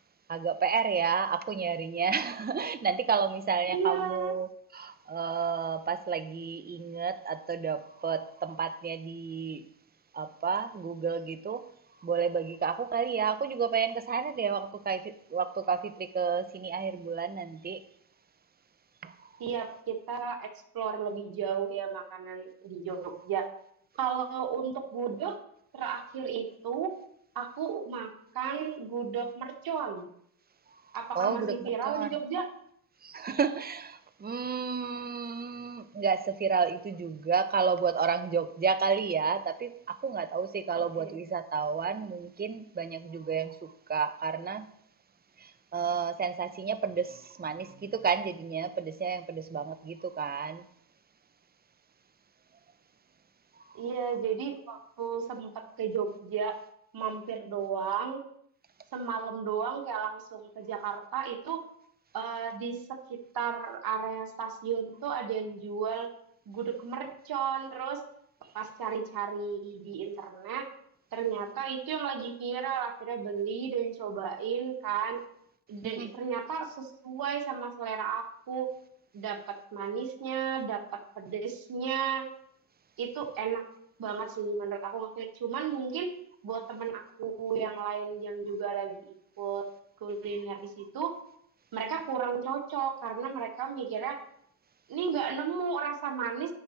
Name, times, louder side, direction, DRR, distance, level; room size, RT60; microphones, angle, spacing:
voice 1, 0.3-9.6 10.1-11.7 12.0-17.8 19.0-19.1 31.1-32.1 33.0-44.7 45.4-50.6 53.7-53.8 75.8-76.1, right 6 dB, 20° right, 11 dB, 0.8 m, -31 dB
voice 2, 3.7-4.3 19.4-20.5 20.7-23.5 24.0-25.4 25.7-26.9 27.4-28.1 28.3-30.1 30.9-32.5 40.7-41.1 53.7-55.5 55.8-56.6 56.9-58.2 58.9-61.6 62.1-66.1 66.5-68.0 68.5-70.7 71.1-75.2 75.7-78.7 79.1-82.3 83.0-83.6 84.0-86.1 86.4-89.0 89.4-89.6 90.0-91.1 91.7-94.2 94.9-96.5, right 7 dB, 55° right, 4 dB, 1.7 m, -33 dB
9.4 x 6.2 x 4.6 m, 0.71 s
supercardioid pair, 85°, 43 cm